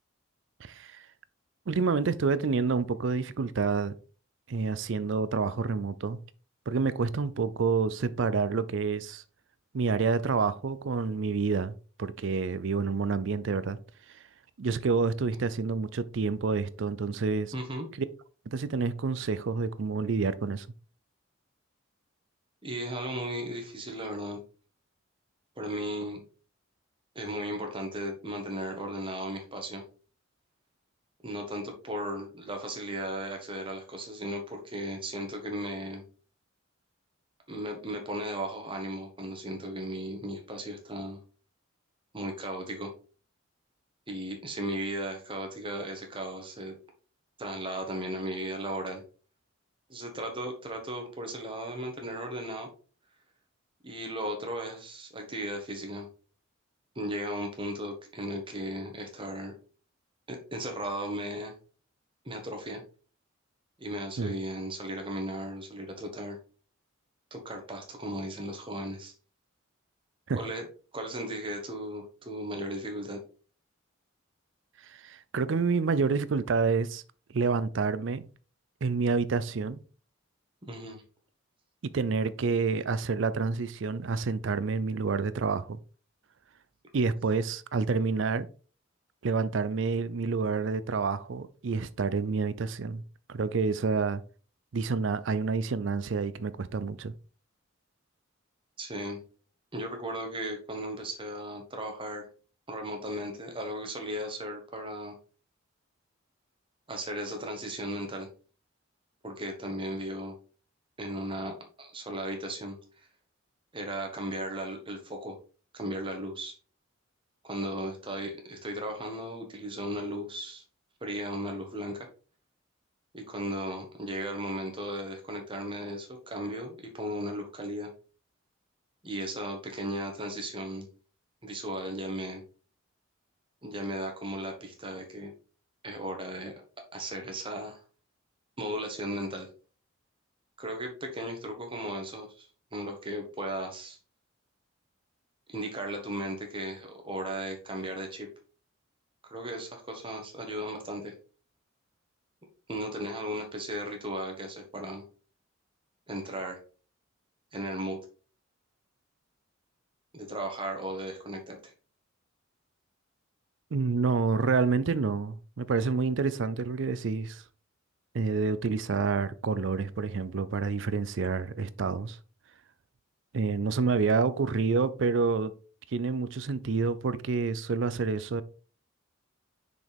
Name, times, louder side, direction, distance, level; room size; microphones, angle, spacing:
voice 1, 0.6-1.0 1.7-3.9 4.5-6.2 6.7-9.2 9.7-13.8 14.6-17.5 18.5-20.7 64.2-64.4 70.3-70.4 74.9-77.0 77.3-78.2 78.8-79.8 81.9-85.8 86.9-88.5 89.2-93.0 93.3-94.2 94.7-97.1 163.7-167.4 168.1-172.2 173.3-175.5 175.9-178.4, right 4 dB, 65° right, 0.5 m, -28 dB
voice 2, 17.5-17.9 22.6-24.4 25.6-26.2 27.1-29.8 31.2-36.0 37.5-41.2 42.1-42.9 44.1-46.7 47.4-49.0 49.9-52.7 53.8-56.1 56.9-59.5 60.3-61.5 62.2-62.8 63.8-66.4 67.3-69.1 70.3-70.6 70.9-73.2 80.7-81.0 98.8-99.2 99.7-102.3 102.7-105.1 106.9-108.3 109.2-110.3 111.0-112.8 113.7-115.4 115.7-116.6 117.4-120.6 121.0-122.1 123.1-127.9 129.0-130.9 131.4-132.4 133.6-135.3 135.8-136.5 136.9-137.8 138.6-139.5 140.6-144.0 145.5-148.3 149.2-151.1 152.7-155.0 156.1-156.6 157.5-158.0 160.1-161.7, right 1 dB, 25° right, 1.5 m, -36 dB
6.0 x 5.2 x 3.5 m
head